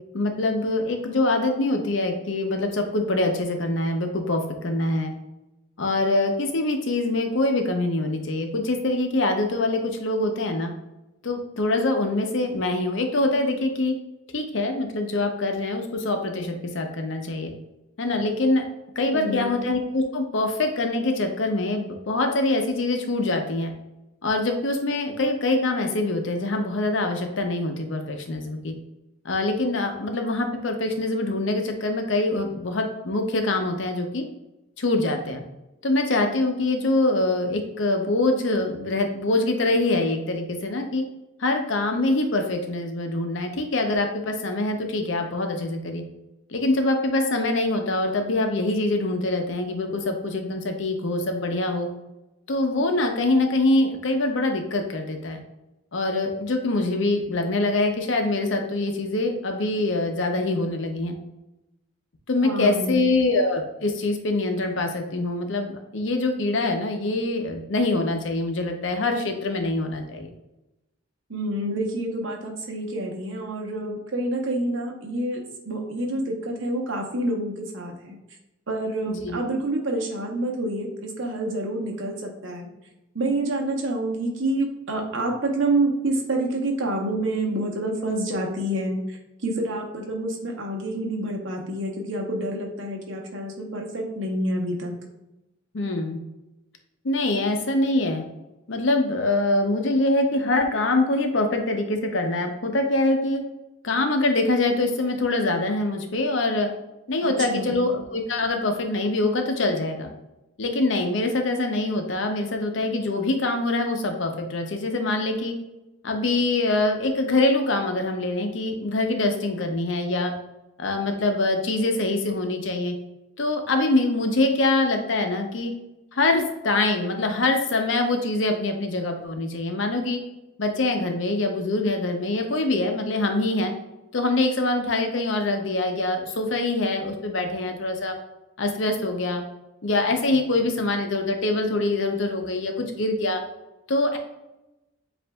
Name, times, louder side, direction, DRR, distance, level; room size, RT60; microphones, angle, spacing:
voice 1, 0.1-5.1 5.8-10.7 11.2-13.9 14.3-17.5 18.0-18.6 19.0-23.7 24.2-28.7 29.2-34.2 34.8-35.4 35.8-41.0 41.4-46.0 46.5-51.9 52.5-55.4 55.9-61.2 62.3-70.3 79.1-79.4 95.7-96.2 97.0-98.2 98.7-103.4 103.8-106.7 107.1-110.1 110.6-115.6 116.0-120.3 120.8-123.0 123.4-125.7 126.1-130.2 130.6-133.7 134.1-138.1 138.6-139.4 139.8-143.4 143.9-144.2, left 2 dB, 65° left, 4 dB, 0.7 m, -24 dB
voice 2, 19.1-19.5 62.4-63.0 71.3-78.2 78.7-82.7 83.1-94.9 107.2-107.8, right 1 dB, 70° right, 1 dB, 0.9 m, -28 dB
7.7 x 2.6 x 2.3 m, 0.96 s
head